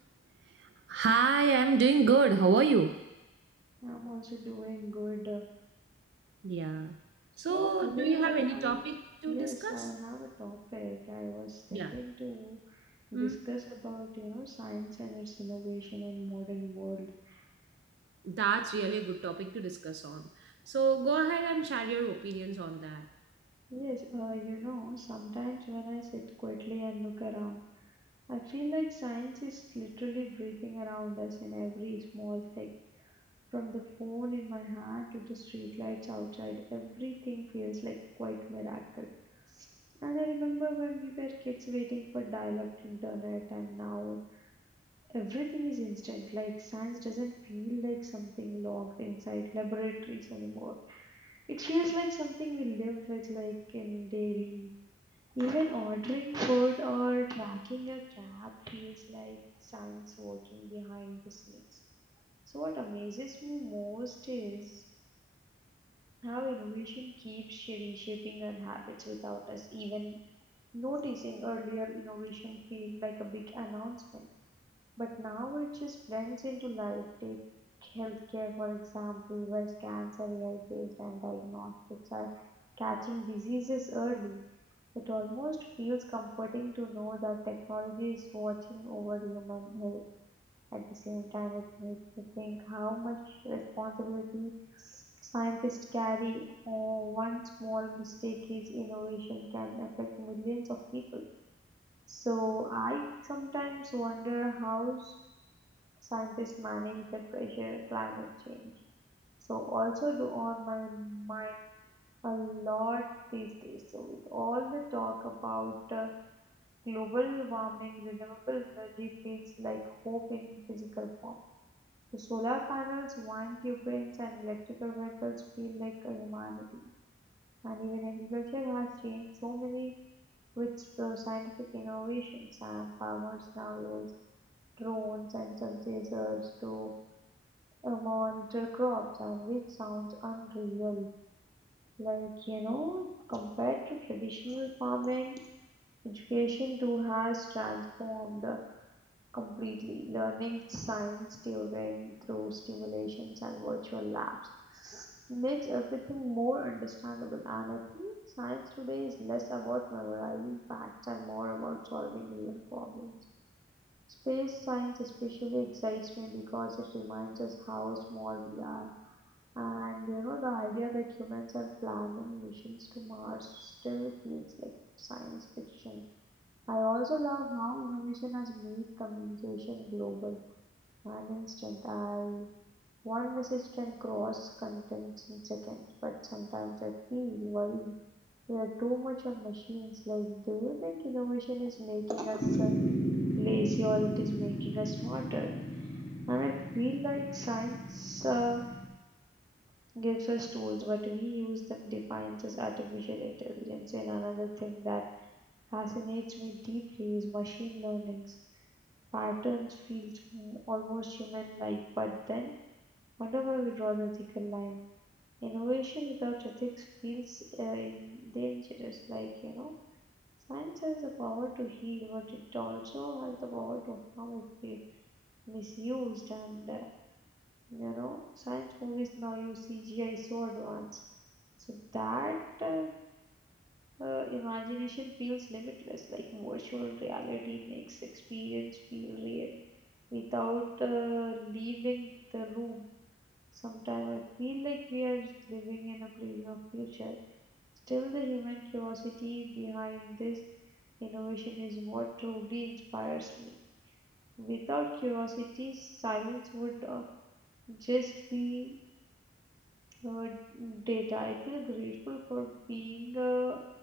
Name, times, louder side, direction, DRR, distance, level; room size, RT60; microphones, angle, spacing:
voice 1, 0.6-3.0 6.4-7.0 7.4-9.9 11.7-12.0 13.1-13.4 18.2-23.1, right 5 dB, 75° right, 9 dB, 0.3 m, -29 dB
voice 2, 3.8-5.4 7.4-8.8 9.3-12.6 13.1-17.4 23.7-27.6 28.3-32.7 33.5-37.9 38.2-39.1 40.0-44.2 45.1-54.7 55.4-59.4 59.6-61.6 62.5-64.8 66.2-70.2 70.7-74.3 75.0-77.4 77.8-81.7 82.1-82.3 82.8-84.4 85.1-90.0 90.7-92.0 92.4-95.0 95.3-100.6 100.9-101.2 102.1-105.1 106.1-108.7 109.5-111.6 112.2-113.0 113.3-116.1 116.8-121.3 122.1-126.7 127.6-129.9 130.6-134.1 134.8-136.9 137.8-141.1 142.0-145.4 146.0-148.6 149.3-154.3 154.7-163.2 164.2-168.9 169.5-174.7 175.0-175.4 175.7-176.0 176.7-180.4 181.0-182.5 183.0-187.9 188.5-192.7 193.4-195.5 196.3-198.6 199.9-205.0 205.7-208.4 209.1-212.5 213.2-214.8 215.4-219.7 220.5-224.8 225.5-226.8 227.7-231.0 231.7-232.9 234.0-238.0 238.3-239.5 240.1-242.9 243.6-247.2 247.9-250.4 251.0-253.5 254.4-257.0 257.7-258.8 260.0-263.6, right 1 dB, 25° right, 1 dB, 0.8 m, -37 dB
sound 1, 192.4-198.9, equal, 35° left, 1.1 m, -35 dB
9.8 x 3.5 x 4.5 m, 1.0 s
head